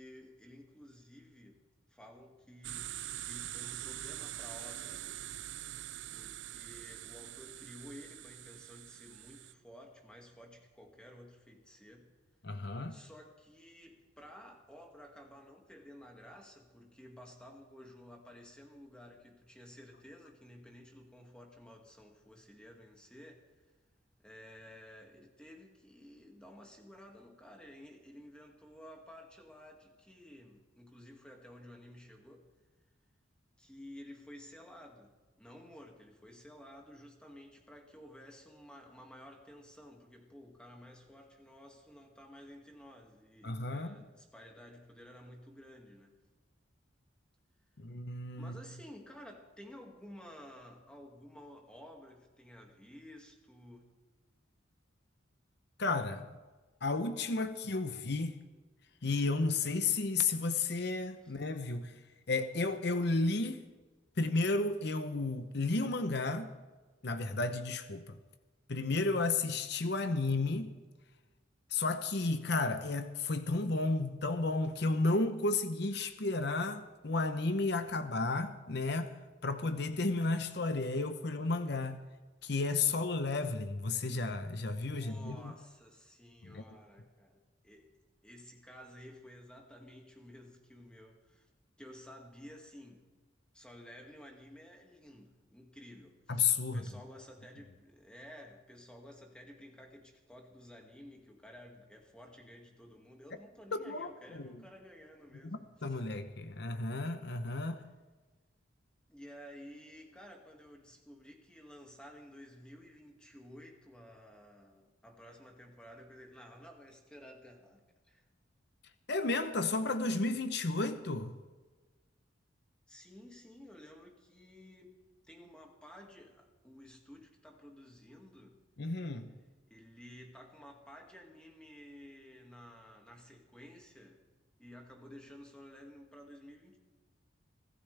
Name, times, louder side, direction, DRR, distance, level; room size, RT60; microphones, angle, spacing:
voice 1, 0.0-1.6 1.9-5.2 6.1-12.1 12.9-23.5 24.2-32.4 33.6-35.1 35.4-46.2 48.4-53.9 61.2-61.3 84.8-87.9 88.2-91.5 91.8-93.0 93.5-96.4 96.7-106.0 109.1-118.2 122.9-124.9 125.3-128.6 129.7-134.2 134.6-136.8, equal, 5° left, 1 dB, 2.1 m, -53 dB
sound 1, 2.6-9.5, right 13 dB, 65° right, 0.4 m, -44 dB
voice 2, 12.4-13.0 43.4-44.0 47.8-48.5 55.8-56.3 56.8-58.4 59.0-61.9 62.3-63.6 64.2-66.5 67.0-68.2 68.7-70.7 71.7-79.1 79.4-82.0 82.4-85.5 86.4-86.6 96.3-96.8 103.7-104.5 105.4-107.8 119.1-121.4 128.8-129.3, left 3 dB, 60° left, 9 dB, 0.8 m, -33 dB
25.5 x 14.0 x 3.4 m, 1.3 s
head